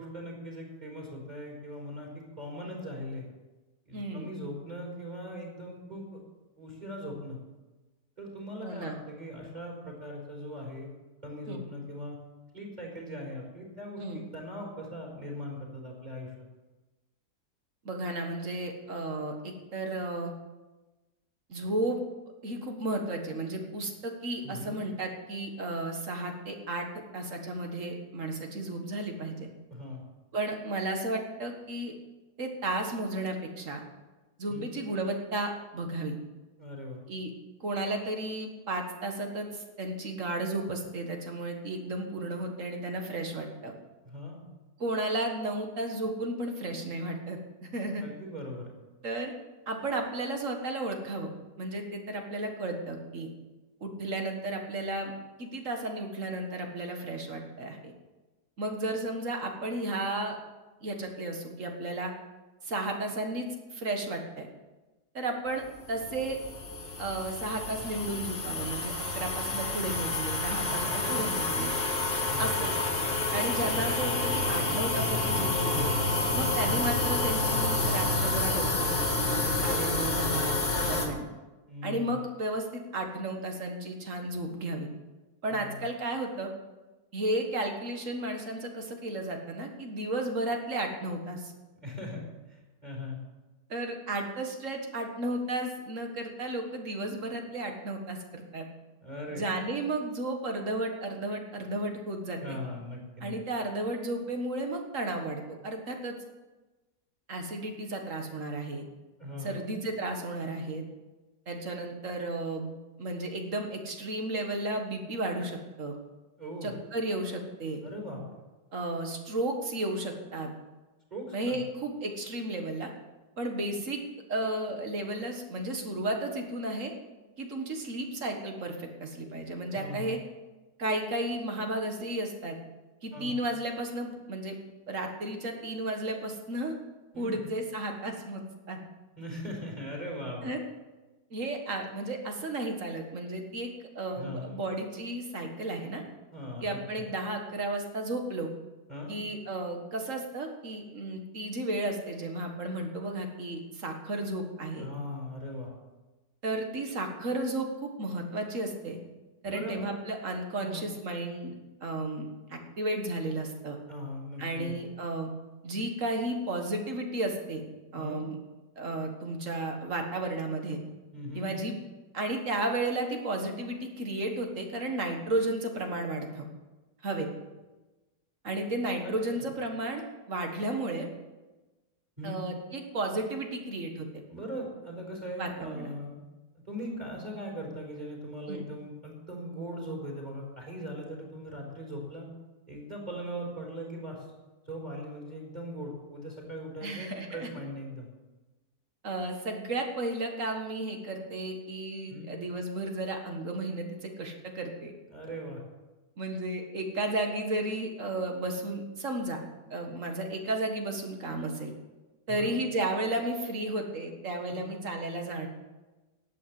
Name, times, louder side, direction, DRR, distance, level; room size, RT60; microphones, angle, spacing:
voice 1, 0.0-3.3 3.9-6.2 6.6-7.4 8.2-10.9 11.2-12.2 12.5-16.3 24.4-24.8 29.7-30.0 34.5-34.7 36.6-37.0 44.0-44.5 48.0-48.7 70.4-71.4 72.3-72.6 76.3-76.6 81.7-82.2 85.5-85.8 91.8-92.2 92.5-93.2 99.0-99.4 102.4-103.4 109.2-109.6 116.4-116.7 117.8-118.2 121.1-121.6 129.7-130.1 133.1-133.3 137.1-137.4 139.2-140.5 144.1-144.6 146.3-146.8 148.9-149.1 154.8-155.7 159.4-159.8 160.6-160.9 163.9-164.7 168.0-168.2 171.1-171.6 179.0-179.4 182.2-182.4 184.3-186.2 186.7-192.3 192.7-194.3 194.7-198.1 202.1-202.3 205.1-205.6 212.3-212.5 214.5-214.7, equal, 25° right, -2 dB, 4.3 m, -40 dB
voice 2, 3.9-4.3 8.6-9.0 11.5-11.6 14.0-14.2 17.9-20.3 21.5-22.0 22.4-26.9 27.1-29.5 30.3-31.9 32.4-33.8 34.4-36.2 37.1-37.3 37.6-43.7 44.8-48.0 49.0-49.3 49.7-51.3 51.6-53.3 53.8-55.1 55.4-57.9 58.6-60.4 60.8-62.1 62.6-64.5 65.1-66.4 67.0-71.7 72.4-72.7 73.3-75.9 76.3-81.3 81.8-84.9 85.4-86.5 87.1-91.5 93.7-98.7 99.3-102.6 103.2-106.2 107.3-108.8 109.4-110.8 111.5-115.9 116.6-117.8 118.7-120.5 121.3-122.9 123.4-124.0 124.3-126.9 127.4-130.2 130.8-132.6 133.0-134.6 134.9-136.7 137.2-138.8 140.4-140.6 141.3-146.0 146.6-148.5 149.1-154.9 156.4-159.0 159.4-161.6 161.8-163.8 164.4-165.3 165.6-167.6 167.9-168.4 168.8-170.8 171.3-171.8 172.1-176.5 177.0-177.3 178.4-181.1 182.2-184.2 185.4-185.9 188.5-188.6 196.8-197.5 199.0-204.9 206.2-209.4 209.7-211.7 212.3-215.5, right 2 dB, 55° right, 3 dB, 1.9 m, -33 dB
sound 1, 65.9-81.1, left 2 dB, 50° left, 2.4 m, -29 dB
12.0 x 8.6 x 7.6 m, 1.1 s
omnidirectional pair, 1.7 m